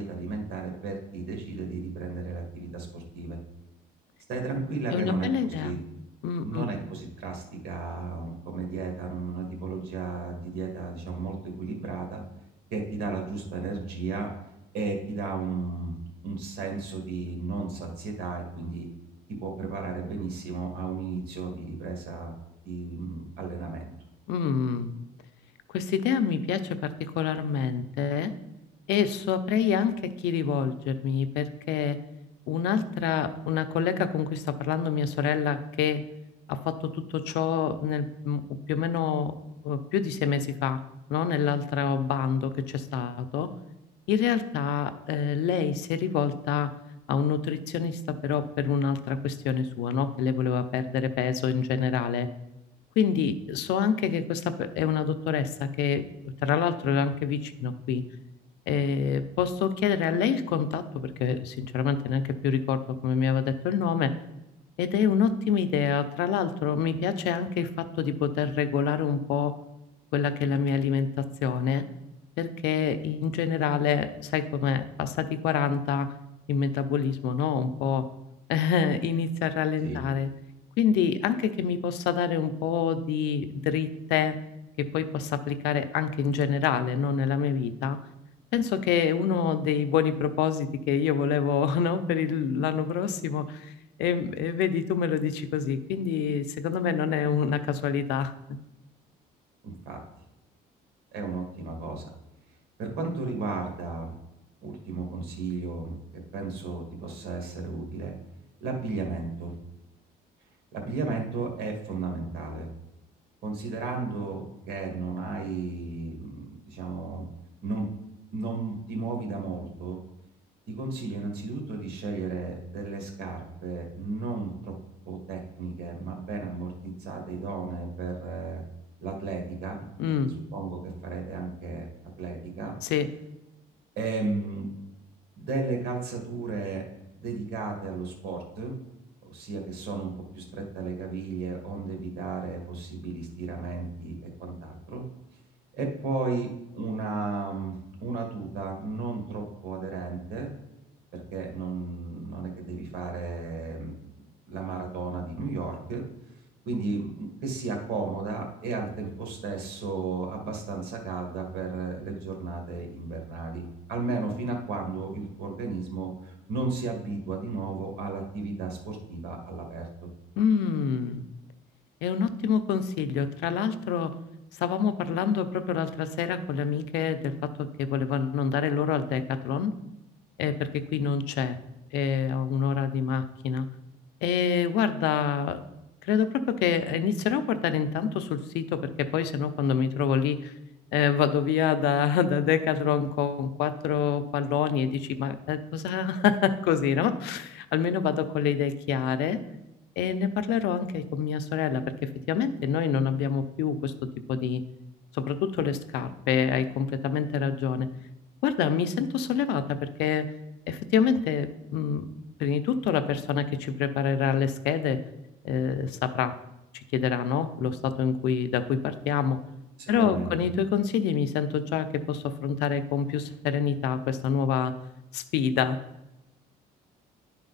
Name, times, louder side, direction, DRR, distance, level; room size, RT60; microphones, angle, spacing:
voice 1, 0.0-3.4 4.3-5.8 6.4-12.2 12.7-14.3 14.7-15.9 16.2-18.9 19.3-22.3 22.6-23.9 79.8-80.0 99.6-100.0 101.1-102.1 102.8-104.1 104.6-106.0 106.3-108.1 108.6-109.5 110.7-112.7 113.4-117.3 117.6-117.9 118.3-120.0 120.7-124.7 125.1-128.6 129.0-129.9 130.2-131.9 132.2-132.7 134.0-134.7 135.4-136.9 137.2-138.8 139.2-145.1 145.7-150.5 151.1-154.0 154.5-156.0 156.7-170.1 219.8-220.3, right 4 dB, 70° right, 2 dB, 1.9 m, -34 dB
voice 2, 4.9-5.8 6.2-6.7 24.3-24.9 25.7-28.3 28.9-32.0 32.5-36.0 36.5-38.4 38.7-39.3 39.6-40.8 41.1-43.5 44.1-46.7 47.1-52.3 53.0-56.0 56.4-58.0 58.7-64.1 64.8-69.5 70.1-71.8 72.4-76.1 76.5-78.1 78.5-80.3 80.8-84.4 84.8-88.0 88.5-93.7 94.0-98.3 130.0-130.3 132.8-133.1 170.4-171.2 172.0-174.1 174.6-179.7 180.4-181.6 181.9-183.7 184.2-185.6 186.0-190.5 190.9-199.4 200.0-203.9 204.3-204.6 205.1-207.9 208.4-210.3 210.7-212.1 212.4-215.0 215.4-216.3 216.7-219.4 219.9-224.7 225.1-225.8, left 7 dB, 85° left, 11 dB, 0.6 m, -27 dB
11.0 x 4.2 x 4.0 m, 0.91 s
cardioid pair, 110°, 17 cm